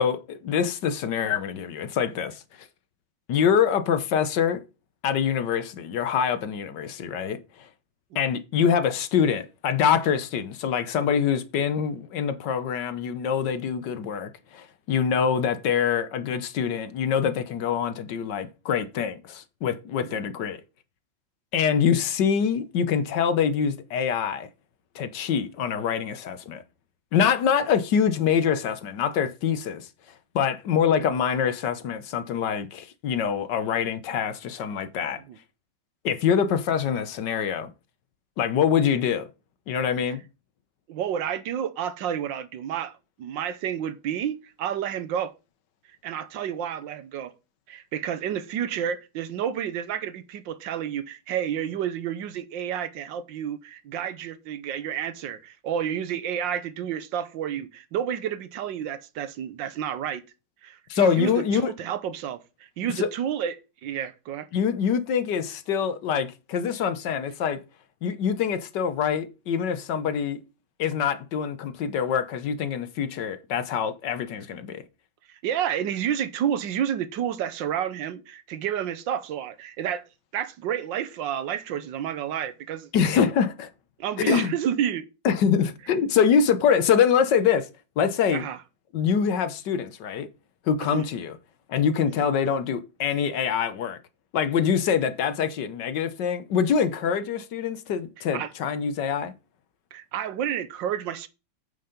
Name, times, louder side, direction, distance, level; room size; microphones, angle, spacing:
voice 1, 0.0-2.7 3.3-4.6 5.0-7.7 8.1-20.6 21.5-24.5 24.9-26.6 27.1-29.9 30.3-35.2 36.0-37.7 38.4-39.3 39.7-40.2 60.9-61.7 63.0-63.1 64.5-67.6 68.0-70.4 70.8-74.8 82.9-83.7 84.2-84.5 85.2-87.7 88.0-88.4 88.9-90.3 90.6-91.4 91.7-94.0 94.3-99.3, left 7 dB, 65° left, 1.5 m, -25 dB
voice 2, 40.9-45.3 46.0-47.3 47.7-60.2 60.6-64.5 75.3-80.0 80.3-82.9 84.0-85.0 88.3-88.6 90.8-91.0 98.3-98.5 99.9-101.3, right 9 dB, 75° right, 1.5 m, -30 dB
9.1 x 5.7 x 5.2 m
omnidirectional pair, 2.1 m